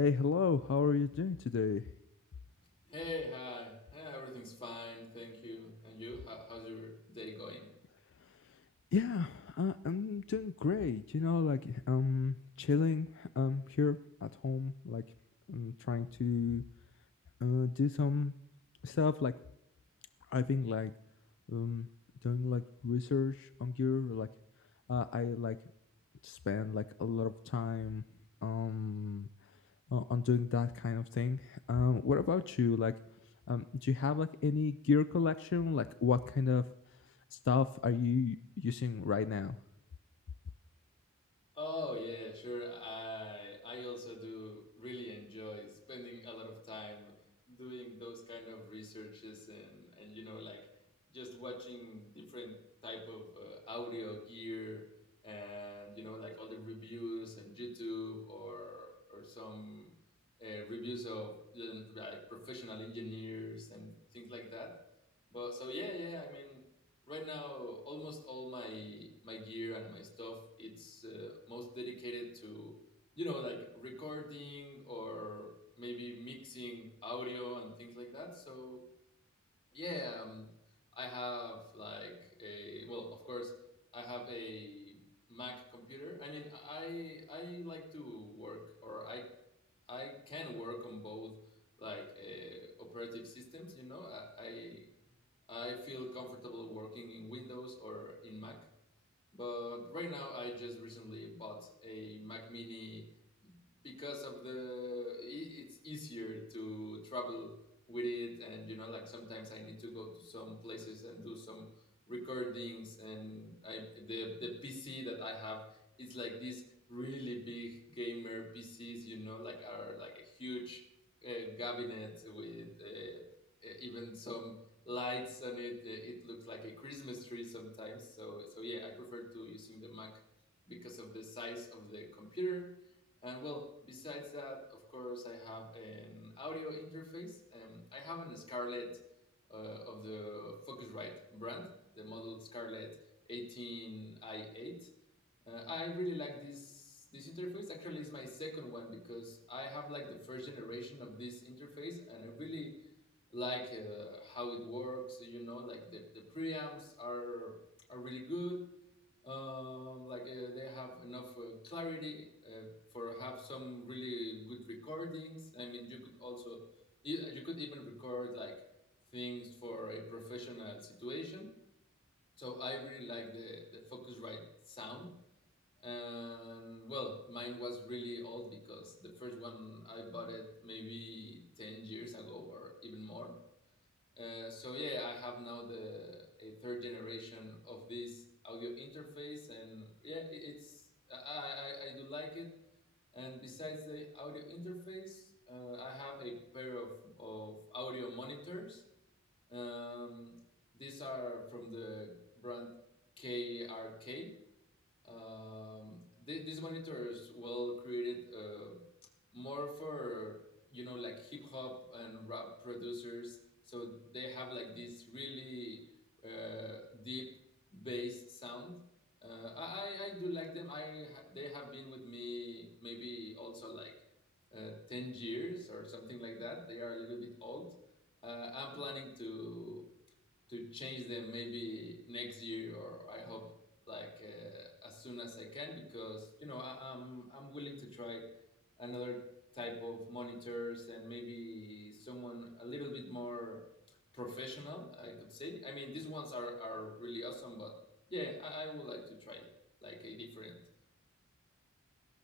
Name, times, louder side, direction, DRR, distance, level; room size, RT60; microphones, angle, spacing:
voice 1, 0.0-1.8 8.9-15.0 15.5-16.6 17.4-18.3 18.8-19.3 20.3-20.9 21.5-21.9 22.2-24.3 24.9-25.6 26.2-28.0 28.4-29.3 29.9-32.9 33.5-36.6 37.3-39.6, left 5 dB, 60° left, 13 dB, 0.4 m, -32 dB
voice 2, 2.9-7.7 41.5-47.1 47.5-50.6 51.1-52.6 52.8-54.8 55.2-59.9 60.4-64.7 65.3-66.6 67.1-72.7 73.2-75.5 75.8-78.8 79.7-80.5 80.9-83.5 83.9-85.0 85.3-89.2 89.9-91.3 91.8-94.9 95.5-98.6 99.3-103.0 103.4-103.5 103.8-107.5 107.9-111.7 112.1-116.6 116.9-120.8 121.2-123.2 123.6-124.5 124.8-130.1 130.7-132.7 133.2-138.9 139.5-141.7 142.0-142.9 143.3-144.9 145.5-152.7 153.3-157.5 157.9-158.6 159.2-162.7 162.9-166.6 167.0-168.5 169.1-171.5 172.4-175.1 175.8-183.4 184.2-192.5 193.1-198.8 199.5-200.4 200.7-202.7 203.2-204.3 205.0-208.8 209.3-210.4 210.7-213.4 213.7-215.8 216.2-217.3 217.7-218.8 219.2-223.9 224.5-227.7 228.2-229.8 230.5-233.5 233.9-238.2 238.8-239.2 239.5-243.6 244.1-247.7 248.1-249.5 249.8-250.6, left 1 dB, 25° left, 0 dB, 3.6 m, -44 dB
20.5 x 16.5 x 2.8 m, 0.84 s
head